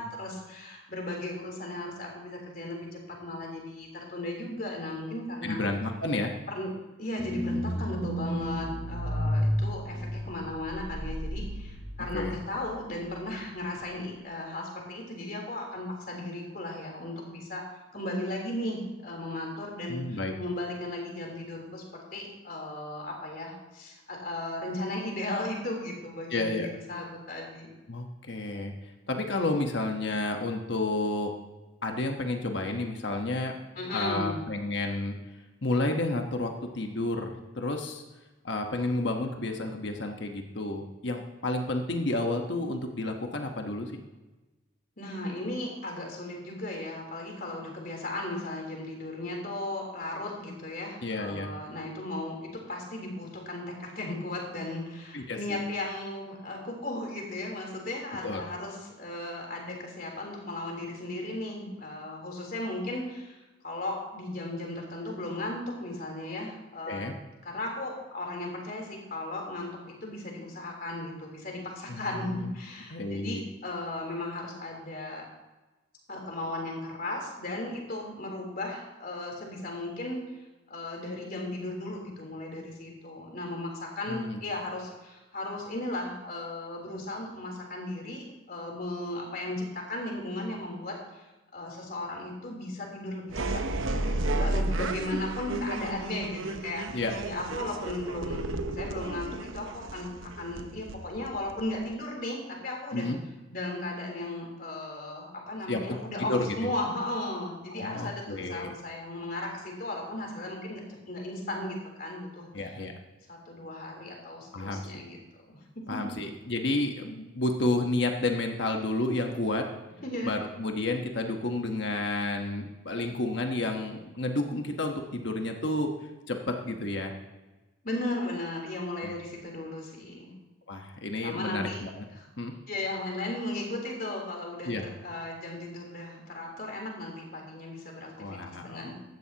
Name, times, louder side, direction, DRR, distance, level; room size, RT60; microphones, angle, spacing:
voice 1, 0.0-5.6 6.5-6.7 7.0-21.8 22.1-27.7 33.7-34.4 45.0-67.1 67.4-75.2 76.1-80.4 80.7-91.2 91.5-103.1 103.5-112.8 113.3-115.2 115.5-116.1 120.0-120.3 127.8-130.3 131.2-131.8 132.1-132.3 132.7-138.9, left 1 dB, 45° left, 0 dB, 3.5 m, -36 dB
voice 2, 5.4-6.3 12.1-12.3 19.9-20.3 26.3-26.7 27.9-28.7 29.1-31.3 31.8-33.5 33.9-35.1 35.6-38.0 38.4-44.0 51.0-51.5 55.1-55.6 58.2-58.4 66.9-67.1 71.9-72.5 72.9-73.4 84.1-84.4 96.9-97.1 102.9-103.2 105.7-106.0 106.3-106.7 107.7-108.7 112.5-112.9 114.5-115.0 115.9-119.6 120.2-127.1 129.0-129.1 130.7-132.0 132.4-132.5 134.6-134.8 138.2-138.9, left 2 dB, 60° left, 3 dB, 1.2 m, -31 dB
sound 1, 7.2-12.9 13.2-13.3, equal, ahead, 1.2 m, -32 dB
sound 2, 93.3-101.9, right 2 dB, 85° right, 1.0 m, -33 dB
16.0 x 12.0 x 2.9 m, 1.1 s
head